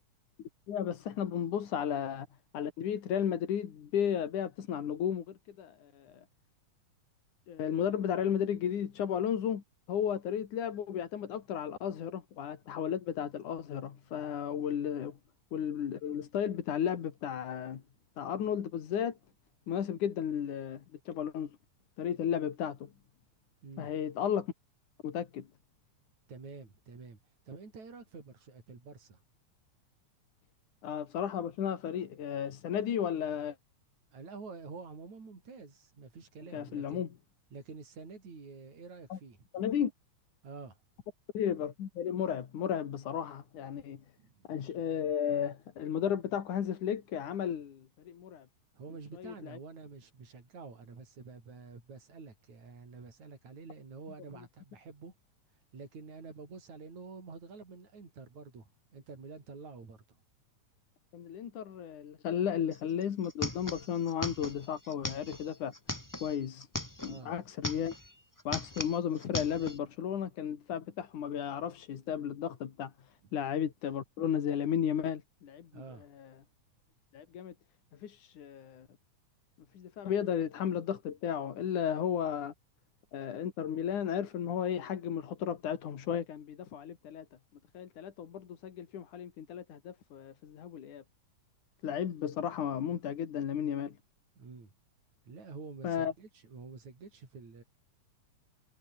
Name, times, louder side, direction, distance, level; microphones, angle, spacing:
voice 1, 0.7-2.3 2.5-6.3 7.5-9.6 9.9-15.2 15.5-17.8 18.2-19.2 19.7-21.5 22.0-22.9 23.8-24.5 25.0-25.5 30.8-33.6 36.5-37.1 39.1-39.2 39.5-39.9 41.3-44.0 44.5-48.5 49.1-49.6 61.1-65.7 66.2-66.7 67.0-67.9 68.5-72.9 73.3-75.7 76.2-76.3 77.1-77.5 78.0-78.9 79.7-82.5 83.1-87.3 87.7-91.0 91.8-94.0 95.8-96.1, left 9 dB, 85° left, 3.7 m, -34 dB
voice 2, 26.3-27.2 27.5-29.2 34.1-37.1 37.5-39.4 40.4-40.8 44.2-44.5 48.7-55.1 55.7-60.2 67.0-67.4 75.7-76.1 94.4-94.7 95.3-97.6, right 4 dB, 70° right, 6.8 m, -48 dB
sound 1, 62.7-62.8 63.0-67.2 67.5-68.1 68.4-69.8, left 1 dB, 5° left, 2.7 m, -38 dB
omnidirectional pair, 3.4 m